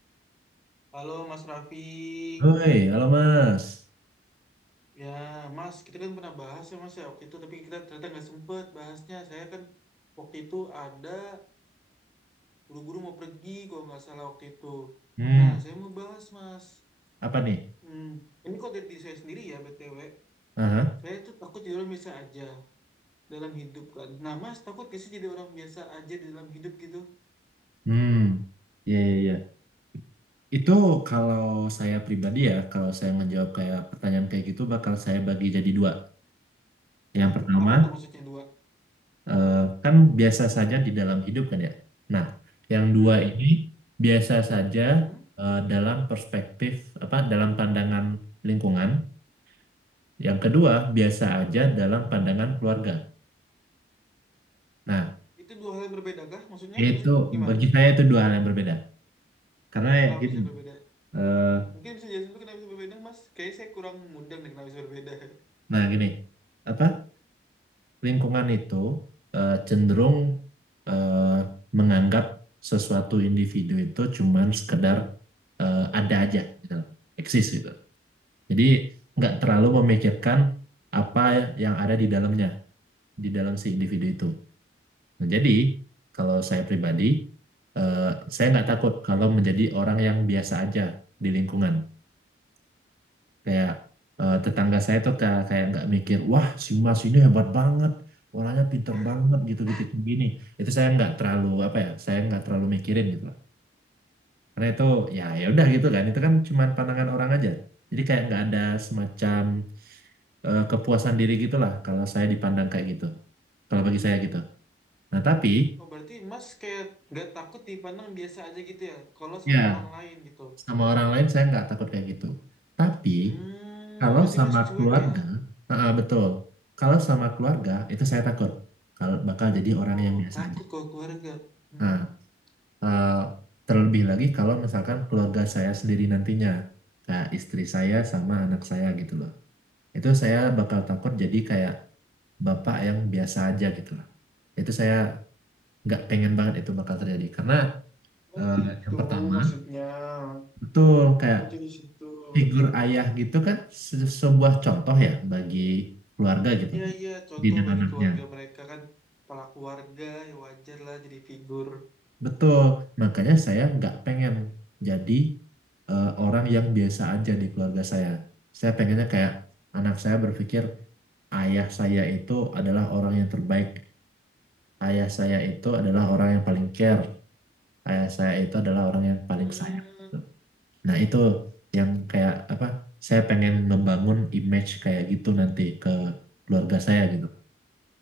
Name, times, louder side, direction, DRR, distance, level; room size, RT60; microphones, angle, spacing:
voice 1, 0.9-2.5 4.9-9.7 10.2-11.4 12.7-14.9 15.3-16.8 17.8-20.1 21.0-22.6 23.3-27.1 37.2-37.3 37.6-38.5 42.9-43.4 44.9-45.2 55.4-57.6 60.0-60.8 61.7-65.3 88.6-88.8 98.9-99.2 99.7-99.9 115.8-120.6 123.2-125.2 129.9-131.4 131.7-132.2 148.3-150.5 151.2-152.5 156.7-158.9 159.3-161.8 179.4-180.1, equal, 5° left, 3 dB, 3.2 m, -40 dB
voice 2, 2.4-3.8 15.2-15.6 17.2-17.6 20.6-20.9 27.9-28.4 28.9-29.4 30.5-36.0 37.1-37.9 39.3-41.7 42.1-42.3 42.7-43.6 44.0-45.1 45.4-49.0 50.2-53.1 54.9-55.1 56.8-58.8 59.7-60.5 61.1-61.7 65.7-66.2 66.7-67.0 68.0-69.0 69.3-70.4 70.9-72.3 72.6-75.1 75.6-76.9 77.2-77.7 78.5-78.8 79.2-80.5 80.9-82.5 83.2-84.4 85.2-85.8 86.1-87.2 87.7-90.9 91.2-91.9 93.5-93.8 94.2-98.0 98.3-103.3 104.6-107.6 107.9-110.0 110.4-113.2 113.7-114.5 115.1-115.7 119.5-119.8 120.7-122.4 122.8-123.4 124.0-125.4 125.7-126.4 126.8-128.6 129.0-130.5 131.8-132.1 132.8-133.3 133.7-136.7 137.1-139.3 139.9-141.8 142.4-144.0 144.6-145.2 145.8-147.7 148.4-149.5 150.7-151.4 152.3-155.9 156.2-156.9 157.4-158.2 162.2-164.5 164.8-165.3 165.9-168.2 168.5-169.4 169.7-170.7 171.3-173.7 174.8-177.1 177.8-179.8 180.1-180.2 180.8-181.4 181.7-186.2 186.5-187.3, right 2 dB, 55° right, 8 dB, 1.2 m, -23 dB
16.0 x 12.0 x 3.9 m, 0.38 s
head